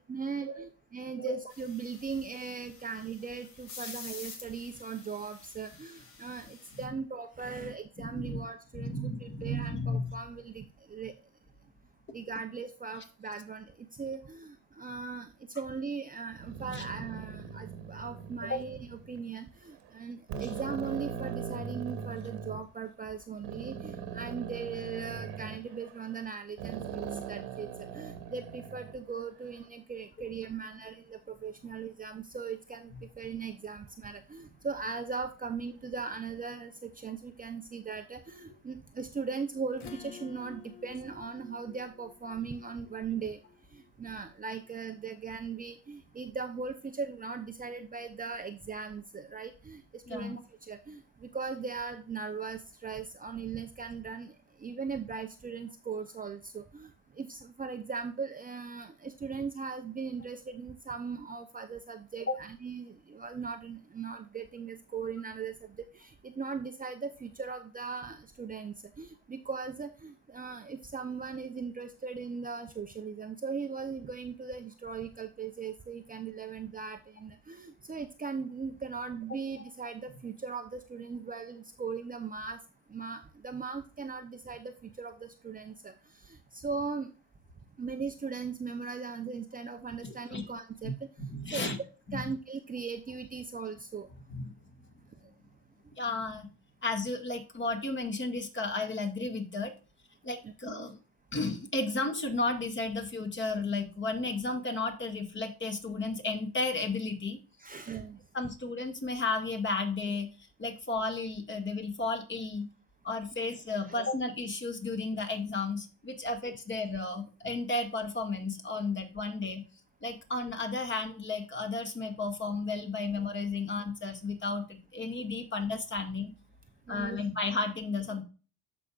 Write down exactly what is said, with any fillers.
uh, uh, just building a candidate to, for the higher studies or jobs. Uh, it's done proper exam reward. Students who prepare and perform will re- re- regardless of background. It's a uh, it's only uh, for uh, as of my opinion, and exam only for deciding for the job purpose only, and they uh, candidate based on the knowledge and skills. That's it. They prefer to go to in a ca- career manner in the professionalism, so it can prefer in exams manner. So as of coming to the another sections, we can see that uh, mm, students whole future should not depend on how they are performing on one day. No, like uh, there can be if the whole future not decided by the exams, right? Yeah. Student future, because they are nervous, stress, on illness can run even a bright student's course also. If, for example, uh, a student has been interested in some of other subject and he was not in, not getting a score in another subject, it not decide the future of the students, because uh, if someone is interested in the socialism, so he was going to the historical places, so he can relevant that, and so it can cannot be decide the future of the students while scoring the marks. Ma- the marks cannot decide the future of the students. So many students memorize answer instead of understanding concept, so it can kill creativities also. Yeah, as you like what you mentioned is co- I will agree with that. Like uh, exams should not decide the future. Like one exam cannot reflect a student's entire ability. Yes. Some students may have a bad day, like fall ill, uh, they will fall ill or face uh, personal issues during the exams, which affects their uh, entire performance on that one day. Like on other hand, like others may perform well by memorizing answers without any deep understanding, uh, like Yes. by hearting the subject.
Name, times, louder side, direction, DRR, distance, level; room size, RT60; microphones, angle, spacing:
voice 1, 0.1-11.1 12.1-13.7 14.0-15.3 15.6-27.7 27.9-43.4 44.0-50.4 50.7-51.0 51.3-54.3 54.6-56.9 57.2-65.5 65.9-82.6 82.9-85.9 86.3-87.1 87.8-90.9 91.5-91.7 92.1-94.1 100.4-100.8 107.6-108.2 113.9-114.0 126.9-127.2, right 5 dB, 20° right, 6 dB, 0.7 m, -39 dB
sound 1, 1.5-6.9, left 5 dB, 60° left, 2.4 m, -49 dB
voice 2, 8.0-8.4 8.7-10.2 16.7-17.1 18.5-18.6 50.1-50.4 62.3-62.4 90.3-90.5 90.8-90.9 91.3-91.8 92.1-92.2 94.3-95.0 96.0-96.5 96.8-99.7 100.2-101.0 101.3-107.4 108.3-110.3 110.6-112.7 113.0-119.6 120.0-126.3 126.9-128.2, left 3 dB, 30° left, 4 dB, 2.0 m, -33 dB
sound 2, 16.3-19.2 19.8-19.9 20.3-22.6 23.4-26.3 26.6-28.9, right 7 dB, 85° right, 1.4 m, -40 dB
Acoustic guitar / Strum, 39.7-44.7, left 7 dB, 90° left, 1.5 m, -51 dB
14.0 x 5.1 x 2.5 m, 0.35 s
cardioid pair, 115°, 40 cm